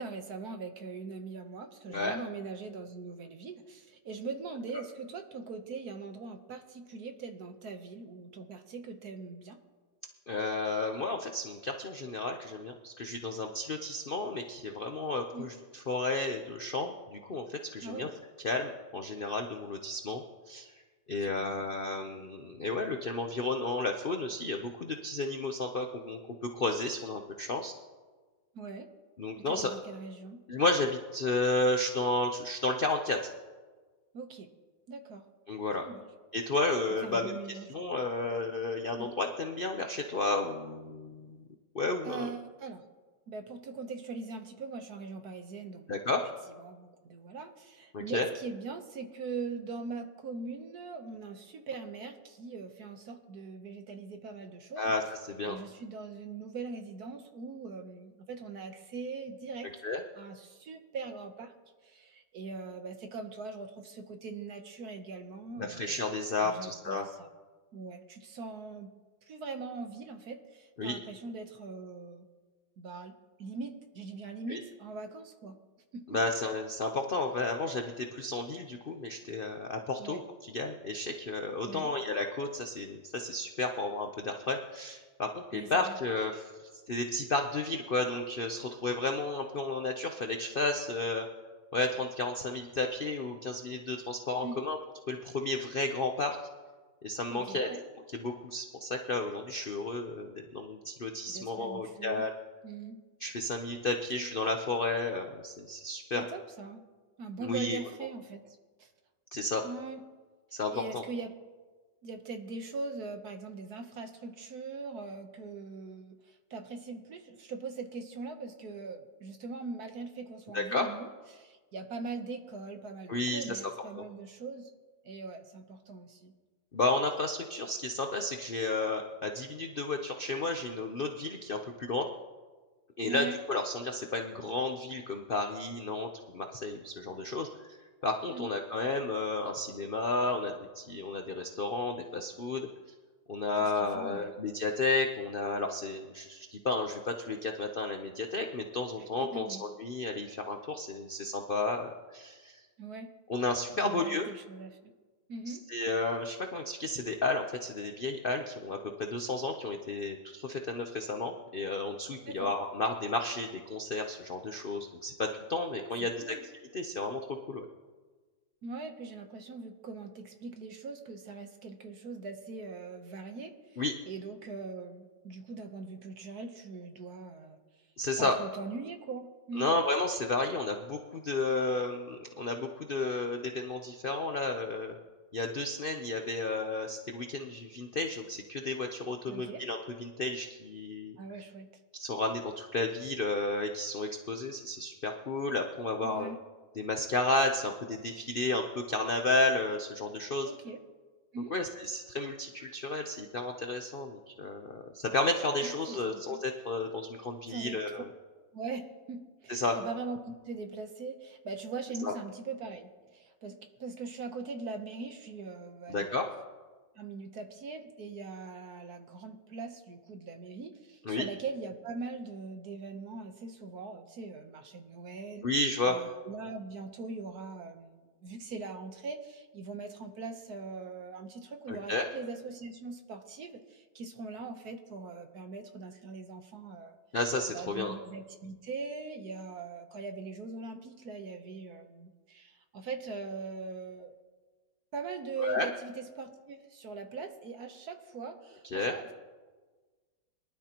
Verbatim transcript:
récemment avec euh, une amie à moi, parce que je viens Ouais. d'emménager dans une nouvelle ville. Et je me demandais, est-ce que toi, de ton côté, il y a un endroit en particulier, peut-être dans ta ville ou ton quartier, que tu aimes bien? Heu, moi, en fait, c'est mon quartier en général que j'aime bien, parce que je vis dans un petit lotissement, mais qui est vraiment, heu, proche Mhm. d'une forêt et de champs. Du coup, en fait, ce que Ah j'aime bien, oui, c'est le calme, en général, de mon lotissement et super. hem et ouais, le calme environnant, la faune aussi. Il y a beaucoup de petits animaux sympas qu'on qu'on peut croiser si on a un peu de chance. Ouais. Donc Et non, t'habites ça dans quelle région? moi, j'habite, heu, je suis dans je suis dans le quarante-quatre, Ok, d'accord. donc voilà. Ça marche. Et toi, Donc heu, c'est un bah, beau même mélange. question, heu, il y a un Mhm. endroit que t'aimes bien vers chez toi ou ouais ou un Heu, alors, bah, pour te contextualiser un petit peu, moi je suis en région parisienne, donc beaucoup de d'accord, bâtiments, beaucoup de voilà. Mais OK. ce qui est bien, c'est que dans ma commune, on a un super maire qui, heu, fait en sorte de végétaliser pas mal de choses. Ah, ça, c'est Et bien. je suis dans une nouvelle résidence où, hem, en fait, on a accès direct OK. à un super grand parc. Et heu, bah, c'est comme toi, je retrouve ce côté nature également, La heu fraîcheur des et arbres, tout j'adore ça. ça. Ouais, tu te sens plus vraiment en ville, en fait. Tu as Oui, l'impression d'être, heu, bah, limite, je dis bien oui. limite, en vacances, quoi. Bah, c'est im c'est important. Enfin, avant, j'habitais plus en ville, du coup, mais j'étais, heu, à Porto, au Ouais, Portugal et je sais que autant ouais, il y a la côte, ça c'est ça c'est super pour avoir un peu d'air frais. Par contre, les ouais, c'est parcs, vrai. heu, c'était des petits parcs de ville, quoi, donc heu, se retrouver vraiment un peu en nature, fallait que je fasse, heu, ouais, trente quarante-cinq minutes à pied ou quinze minutes de transport en Mmh. commun pour trouver le premier vrai grand parc et ça me OK, manquait, ça ouais, me manquait beaucoup. C'est pour ça que là, aujourd'hui, je suis heureux, heu, d'être dans mon petit d'être lotissement là où au tu es. calme. Mmh. Je fais cinq minutes à pied, je suis dans la forêt, heu, c'est c'est C'est super. top ça, hein. Un bon bol Oui, d'air vraiment, frais, en fait. c'est ça, Ouais. c'est Et est-ce important. qu'il y a il y a peut-être des choses, heu, par exemple des infrastructures, heu, que tu apprécies le plus? Je te pose cette question-là parce que, justement, malgré le fait qu'on soit en ville, D'accord. nous, il y a pas mal d'écoles, pas mal de Oui, ça, c'est collèges, pas important. mal de choses et ouais, c'est important aussi. Bah, en infrastructure, ce qui est sympa, c'est que j'ai, heu, à dix minutes de voiture de chez moi, j'ai une une autre ville qui est un peu plus grande et là, du Ouais. coup, alors sans dire c'est pas une grande ville comme Paris, Nantes ou Marseille ou ce genre de choses. Par contre, on Mmh. a quand même, heu, un cinéma, on a des petits on a des restaurants, des fast-food, on Tout ce qu'il faut, a, heu, ouais. une médiathèque, on a alors c'est je je dis pas, hein, je vais pas tous les quatre matins à la médiathèque, mais de temps en temps, quand on Oui. s'ennuie, aller y faire un tour, c'est c'est sympa. Ouais. On a un super Bon, beau bah, il y a lieu, quelque chose à faire. Mmh. c'est, heu, je sais pas comment expliquer, c'est des halles, en fait, c'est des vieilles halles qui ont à peu près deux cents ans, qui ont été toutes refaites à neuf récemment et heu, en dessous, il peut y D'accord. avoir mar des marchés, des concerts, ce genre de choses, donc c'est pas tout le temps, mais quand il y C'est a des cool, hein. activités, c'est vraiment trop cool, ouais. Ouais, et puis j'ai l'impression, vu comment t'expliques les choses, que ça reste quelque chose d'assez, heu, varié Oui, et donc heu, du coup, d'un point de vue culturel, tu dois, heu, c'est pas ça. trop t'ennuyer, quoi. Mmh. Non, vraiment, c'est varié, on a beaucoup de, hem, on a beaucoup de d'événements différents là, heu, il y a deux semaines, il y avait, heu, c'était le week-end du vintage, donc c'est que des voitures OK. automobiles un peu vintage qui Ah ouais, chouette. qui sont ramenées dans toute la ville, heu et qui sont exposées, ça c'est super cool. Après on va avoir, heu, Ouais. des mascarades, c'est un peu des défilés, un peu carnaval, heu, ce genre de choses. OK. Donc Mmh. ouais, c'est c'est très multiculturel, c'est hyper intéressant, donc heu, ça permet de faire des Ouais, choses, c'est heu, sans sympa. être, heu, dans une grande Sans ville, être heu, trop ouais. c'est ça, Tu as pas vraiment besoin de te déplacer. Bah, tu vois, chez c'est nous, ça. c'est un petit peu pareil. Parce que parce que je suis à côté de la mairie, je suis, heu, allez, D'accord, cinq minutes à pied et il y a la grande place, du coup, de la mairie sur oui, laquelle il y a pas mal de d'événements assez souvent, heu, tu sais, heu, marché de Noël. oui, je vois. Heu, là, bientôt, il y aura, hem, vu que c'est la rentrée, ils vont mettre en place, heu, un petit truc où il y aura OK, toutes les associations sportives qui seront là, en fait, pour, heu, permettre d'inscrire les enfants, heu, ah ça, c'est bah, trop dans bien. des activités. Il y a, heu, quand il y avait les jeux olympiques, là, il y avait, hem, en fait, heu pas mal de Ouais, d'activités sportives sur la place et à chaque fois, OK. franchement,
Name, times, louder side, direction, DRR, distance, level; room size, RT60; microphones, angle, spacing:
voice 1, 0.0-9.6 15.3-15.5 17.8-18.1 21.2-21.7 28.5-28.9 29.4-30.4 34.1-34.5 34.9-35.3 35.8-36.0 37.0-37.7 39.0-39.1 42.0-42.8 43.3-46.3 46.6-54.9 55.5-59.7 60.1-61.5 61.8-66.0 66.4-67.3 67.7-68.9 69.2-72.3 72.8-75.6 75.9-76.2 80.0-80.2 81.6-81.9 85.5-86.0 94.4-94.7 97.3-97.8 101.3-102.3 102.6-103.0 104.2-104.3 106.1-106.8 107.2-108.9 109.6-110.0 110.7-111.3 112.0-124.7 125.0-126.3 133.0-133.4 138.3-138.6 143.6-144.3 149.2-149.6 152.8-153.1 153.7-154.9 155.3-155.6 162.2-162.5 165.8-165.9 166.2-166.4 168.6-177.6 178.2-179.7 189.3-189.6 191.2-191.7 196.0-196.4 200.4-200.8 201.3-201.5 205.6-206.4 207.5-207.8 208.5-216.2 216.9-225.4 225.8-237.0 237.5-244.2 244.9-249.1, right 4 dB, 55° right, 6 dB, 1.4 m, -41 dB
voice 2, 10.3-18.1 18.4-20.7 21.1-26.2 26.5-27.7 29.2-29.7 30.5-33.3 35.5-35.8 36.3-37.4 37.7-41.4 41.7-42.3 45.9-46.2 47.9-48.3 54.8-55.6 59.8-60.0 65.6-67.1 70.8-71.0 74.5-74.6 76.1-80.2 80.5-86.5 86.9-91.3 91.7-94.8 95.1-96.4 97.0-97.7 98.1-102.3 103.2-106.2 107.4-107.8 109.3-109.6 110.5-111.0 120.5-120.8 123.1-123.6 126.7-132.1 133.0-137.8 138.0-142.7 143.3-152.6 153.3-154.3 155.5-166.4 166.7-167.6 173.8-173.9 178.0-178.3 179.6-185.0 185.3-191.2 191.9-196.3 196.8-200.5 201.5-208.1 209.5-209.8 212.0-212.1 215.9-216.2 221.0-221.3 225.4-226.0 231.7-232.0 237.1-237.9 245.4-245.7 248.7-248.9, left 2 dB, 80° left, 4 dB, 0.4 m, -32 dB
23.0 x 12.0 x 3.0 m, 1.3 s
omnidirectional pair, 2.1 m